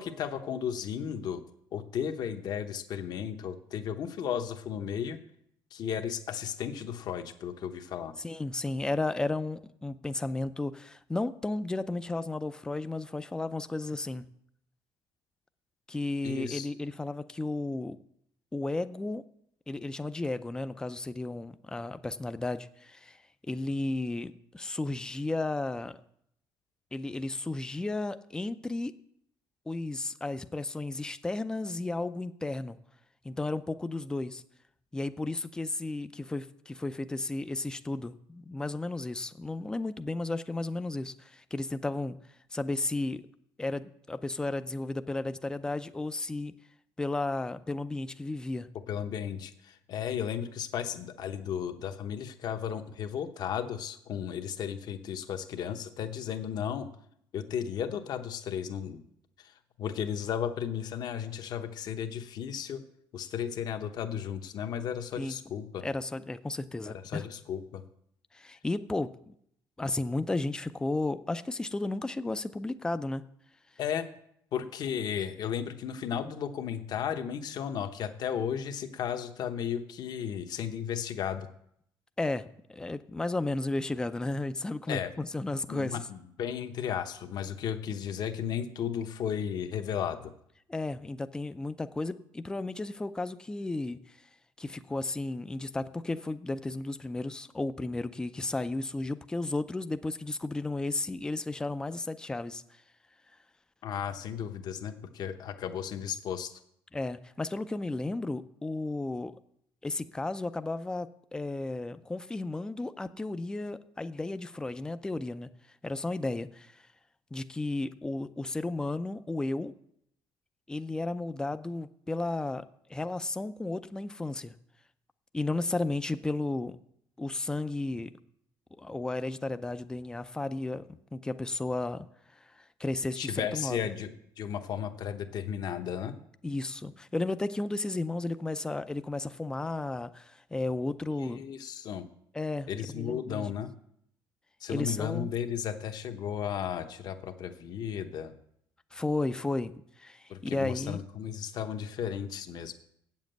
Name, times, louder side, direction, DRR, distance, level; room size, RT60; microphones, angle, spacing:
voice 1, 0.0-1.4 1.7-5.2 5.7-8.1 16.2-16.7 48.9-56.9 57.3-59.0 59.4-59.5 59.8-62.8 63.1-65.8 66.9-67.8 73.8-74.1 74.5-81.5 84.9-85.1 85.7-90.3 103.8-106.5 133.2-134.1 134.4-136.1 141.3-142.1 142.7-143.7 144.6-148.3 150.3-152.7, left 8 dB, 55° left, 8 dB, 0.9 m, -34 dB
voice 2, 8.2-14.2 15.9-18.0 18.5-19.2 19.7-23.2 23.4-26.0 26.9-28.9 29.7-32.8 33.2-34.4 34.9-42.2 42.5-43.2 43.6-46.5 47.0-48.7 65.2-65.3 65.8-67.2 68.3-69.3 69.8-73.2 82.2-86.0 90.7-94.0 94.6-102.6 106.9-109.3 109.8-115.5 115.8-116.8 117.3-119.7 120.7-122.6 122.9-124.5 125.3-126.8 127.2-128.1 128.8-132.1 132.5-133.8 136.4-141.4 142.3-143.5 144.7-145.3 148.9-149.7 150.0-151.0, left 2 dB, 10° left, 11 dB, 0.4 m, -33 dB
8.3 x 7.3 x 7.8 m, 0.71 s
cardioid pair, 140°, 8 cm